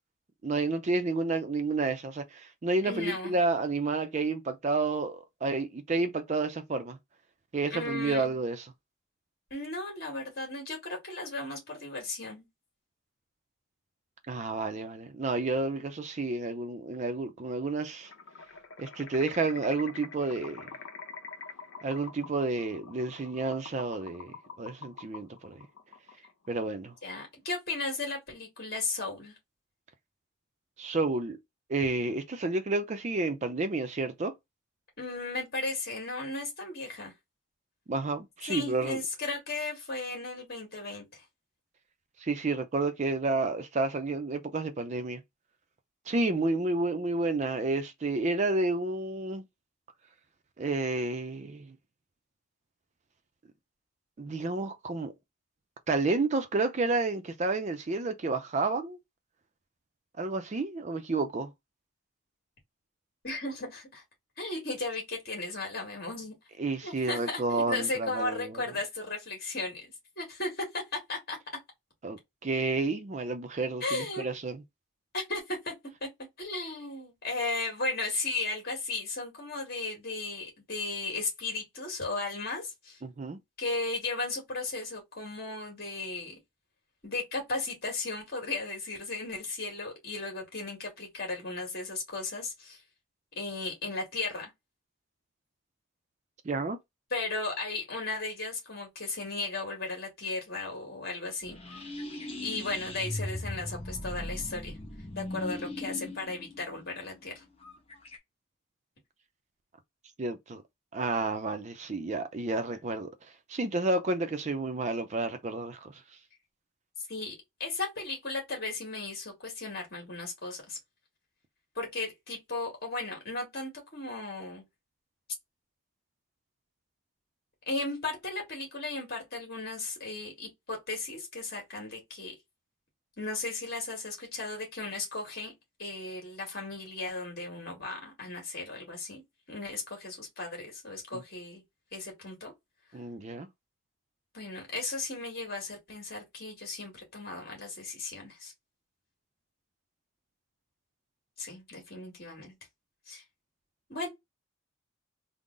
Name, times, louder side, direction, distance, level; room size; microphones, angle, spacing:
voice 1, 0.4-7.0 7.5-8.7 14.3-18.1 18.8-20.7 21.8-25.7 26.5-26.9 30.8-31.4 31.7-34.3 37.9-39.0 42.2-45.2 46.1-49.4 50.6-51.8 54.2-55.1 55.9-59.0 60.2-61.5 66.6-68.6 72.0-74.6 83.0-83.4 96.4-96.8 110.2-110.6 110.9-113.1 113.5-115.9 141.1-141.2 142.9-143.5, right 3 dB, 35° right, 0.4 m, -30 dB
voice 2, 2.8-3.4 7.7-8.2 9.5-12.4 27.0-29.3 35.0-37.1 38.4-41.2 63.2-64.0 64.4-66.3 66.8-69.9 70.2-71.4 73.8-74.2 75.1-75.7 76.0-76.1 76.4-83.0 83.6-86.4 87.0-92.8 93.3-94.5 97.1-101.6 102.4-104.8 105.1-107.4 117.1-117.3 117.6-120.8 121.7-124.6 127.7-132.3 133.2-135.5 135.8-139.2 139.5-141.6 141.9-142.5 144.3-148.5 151.4-152.5 153.1-153.2 153.9-154.1, left 3 dB, 50° left, 1.9 m, -35 dB
sound 1, 18.0-26.5, left 5 dB, 80° left, 0.7 m, -46 dB
sound 2, 101.4-108.2, left 1 dB, 30° left, 0.9 m, -39 dB
3.7 x 2.0 x 3.7 m
head